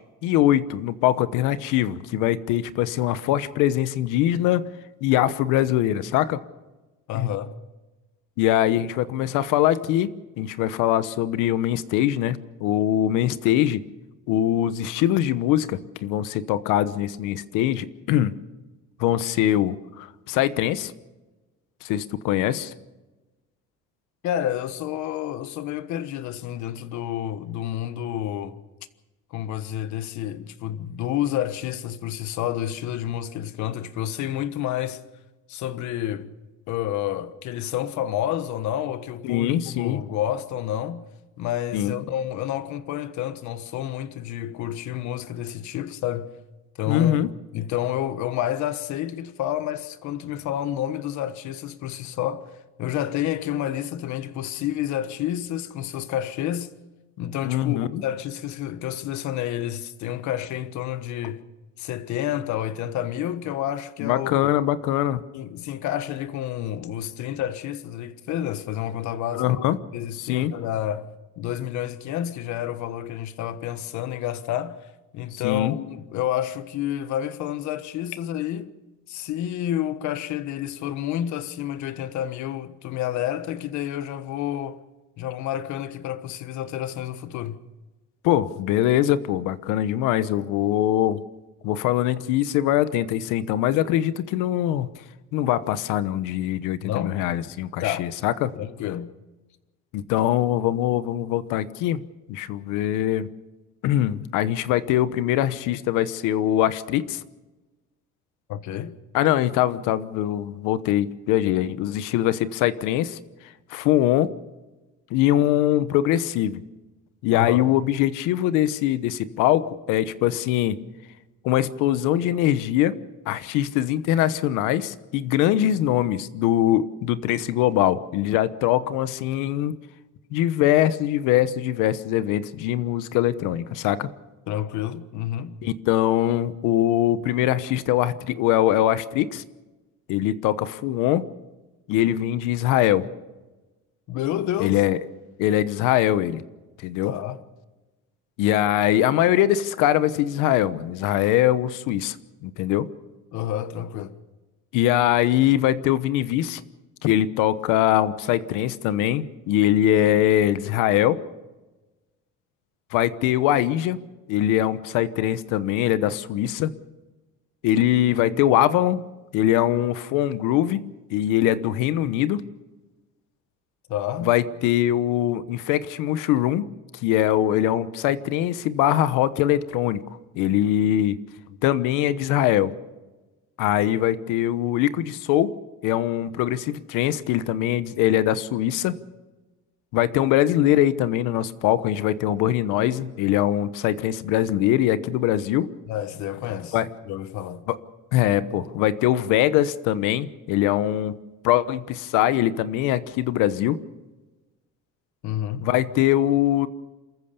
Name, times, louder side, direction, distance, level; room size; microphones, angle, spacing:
voice 1, 0.2-4.7 5.0-6.4 7.1-7.3 8.4-10.1 10.4-13.8 14.3-18.4 19.0-20.9 21.8-22.7 39.2-40.0 41.7-41.9 46.9-47.3 57.4-58.0 64.0-65.2 69.3-69.8 70.1-70.5 75.3-75.7 88.2-91.2 91.6-94.9 95.3-98.5 99.9-102.0 102.3-103.3 103.8-107.2 109.1-113.2 113.7-114.3 115.1-116.6 117.2-120.8 121.4-123.0 123.3-129.8 130.3-134.1 135.6-139.4 140.1-141.3 141.9-143.0 144.6-145.0 145.4-146.4 146.8-147.1 148.4-152.2 152.4-152.9 154.7-156.6 157.0-161.2 162.9-164.0 164.3-166.7 167.6-169.0 169.3-172.4 174.2-176.7 177.0-180.0 180.3-181.2 181.6-182.7 183.6-185.5 185.8-188.9 189.9-195.7 196.7-196.9 197.7-197.8 198.1-201.2 201.4-203.8 205.6-206.7, left 12 dB, 85° left, 1.1 m, -22 dB
voice 2, 7.1-7.6 24.2-28.6 29.3-35.0 35.5-36.3 36.7-41.0 41.4-46.3 46.8-47.2 47.5-52.5 52.8-56.7 57.2-61.4 61.8-64.5 65.3-69.6 69.9-71.1 71.4-74.8 75.1-78.7 79.1-84.8 85.2-87.6 96.8-97.2 97.8-98.1 98.5-99.1 108.5-108.9 117.3-117.7 134.5-135.5 144.1-144.8 147.0-147.4 153.3-154.1 173.9-174.3 195.9-196.8 197.1-197.6 205.2-205.7, left 11 dB, 70° left, 1.3 m, -29 dB
27.5 x 14.5 x 6.8 m
cardioid pair, 135°, 30 cm